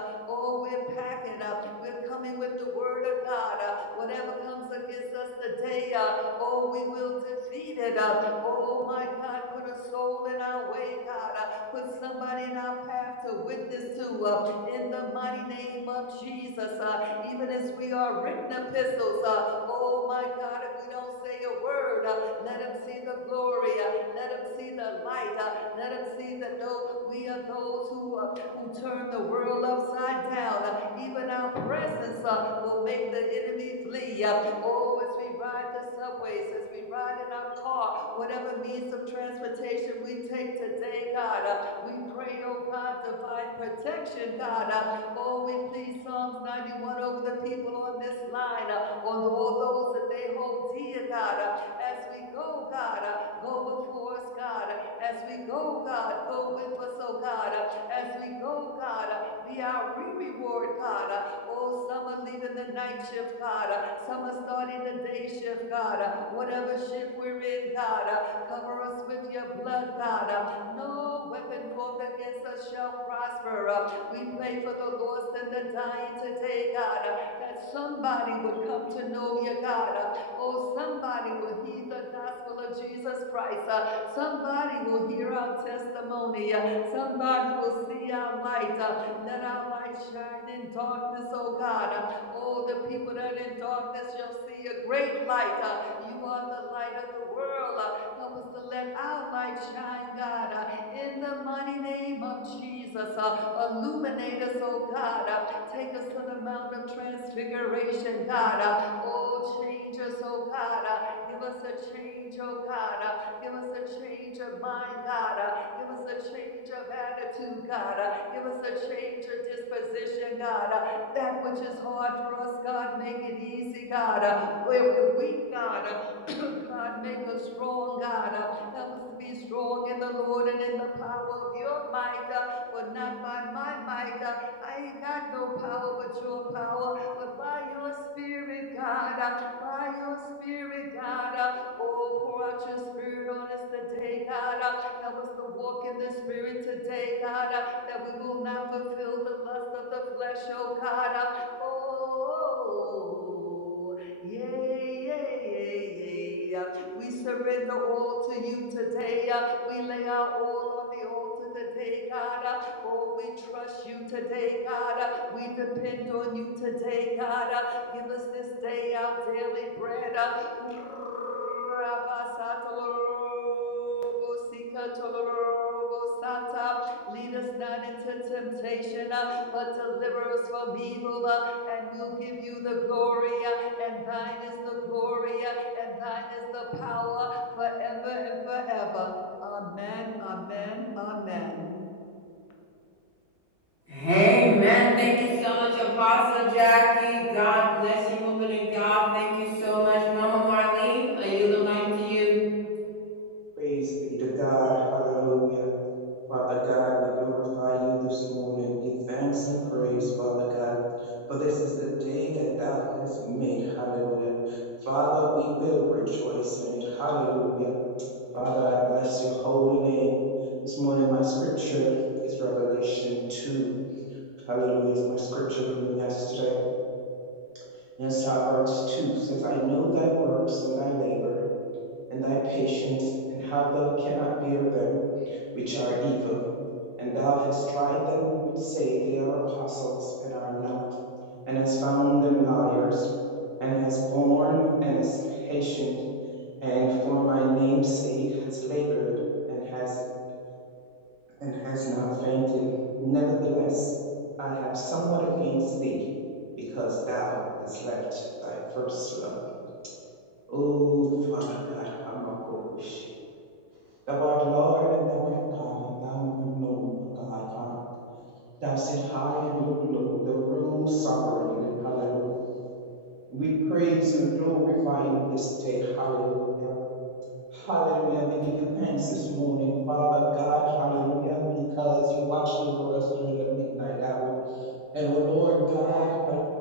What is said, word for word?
Oh, we're packing up. We're coming with the word of God. Uh, whatever comes against us today, uh, oh, we will defeat it. Uh, oh, my God, put a soul in our way, God. Uh, put somebody in our path to witness to. Uh, in the mighty name of Jesus. Uh, even as we are written epistles, uh, oh, my God, if we don't say a word, uh, let them see the glory. Uh, let them see the light. Uh, let them see that though we are those who, uh, who turn the world upside down. Uh, even our presence uh, will make the enemy flee. Uh, oh, as we ride the subways, as we ride in our car, whatever means of transportation we take today, God, uh, we pray, oh God, divine protection, God. Uh, oh, we plead Psalms ninety-one over the people on this line, uh, on all those that they hold dear, God. Uh, as we go, God, uh, go before us, God. Uh, as we go, God, go with us, oh God. Uh, as we go, God, uh, be our reward, God. Uh, oh, some are leaving the night shift, God. Uh, some are starting the day shift, God. Uh, whatever shift we're in, God, uh, cover us with your blood, God. Uh, no weapon formed against us shall prosper. Uh, we pray for the lost and the dying today, God, uh, that somebody would come to know you, God. Uh, oh, somebody will heed the gospel of Jesus Christ. Uh, somebody will hear our testimony. Uh, somebody will see our light. Uh, let our light shine in darkness, oh God. Uh, oh, the people that are in darkness shall see a great light. Uh, you are the light of the world. Uh, help us to let our light shine, God. Uh, in the mighty name of Jesus, uh, illuminate us, oh God. Uh, take us to the Mount of Transfiguration, God. Uh, oh, change us, oh God. Uh, give us a change, oh God. Uh, give us a change of mind, God. Uh, give us a change of attitude, God. Uh, give us a change of disposition, God. Uh, that which is hard for us, God, make it easy, God. Uh, where we're weak, God, uh, God, make us strong, God. Uh, help us to be strong in the Lord and in the power of your might, uh, but not by my might. Uh, I ain't got no power but your power, but by your spirit, God. Uh, by your spirit, God. Uh, oh, pour out your spirit on us today, God. Uh, help us to walk in the spirit today, God, uh, that we will not fulfill the lust of the flesh, oh God. Uh, oh, yay, yay, yay, yay. We surrender all to you today. Uh, we lay our all on the altar today, God. Uh, oh, we trust you today, God. Uh, we depend on you today, God. Uh, give us this day our daily bread. Uh, lead us not into temptation, uh, but deliver us from evil, uh, and we'll give you the glory, uh, and thine is the glory, uh, and thine is the power forever and forever. Amen, amen, amen. Amen. Thank you so much, Apostle Jackie. God bless you, woman of God. Thank you so much, Mama Marlene. I yield the mic to you. Praise be to God. Hallelujah. Father God, we glorify you this morning. Give thanks and praise, Father God, for this is the day that thou hast made. Hallelujah. Father, we will rejoice in it. Hallelujah. Father, I bless your holy name. This morning, my scripture is Revelation two. Hallelujah. Is my scripture reading yesterday. And so verse two says, I know thy works and thy labor and thy patience, and how thou cannot bear them which are evil. And thou hast tried them which say they are apostles and are not, and hast found them liars, and hast borne and hast patient, and for my name's sake hast labored, and has and has not fainted. Nevertheless, I have somewhat against thee, because thou hast left thy first love. O Father God, Hamakokushi. Thou art Lord, and thou art God, and thou art no God. Ha. Thou sit high and look low, the rule sovereignly. Hallelujah. We praise you and glorify you this day. Hallelujah. Hallelujah. And we give you thanks this morning, Father God. Hallelujah. Because you watched over us during the midnight hour. And oh Lord God,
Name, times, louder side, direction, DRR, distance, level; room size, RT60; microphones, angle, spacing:
voice 1, 0.0-189.1 189.4-191.7, left 2 dB, 80° left, 2 dB, 1.2 m, -31 dB
voice 2, 193.9-202.4, equal, 10° right, -11 dB, 1.2 m, -23 dB
voice 3, 203.6-205.7 206.3-217.7 218.3-220.2 220.6-223.7 224.5-226.6 228.0-231.4 232.1-235.0 235.3-236.4 237.0-240.8 241.5-243.1 243.6-245.9 246.6-249.1 249.5-250.0 251.4-252.7 253.0-253.9 254.4-256.0 256.7-259.4 260.5-263.1 264.1-267.8 268.6-272.3 273.3-276.8 277.5-284.7 284.9-286.4, right 1 dB, 55° right, -7 dB, 1.1 m, -26 dB
4.0 x 3.5 x 3.6 m, 2.6 s
omnidirectional pair, 1.9 m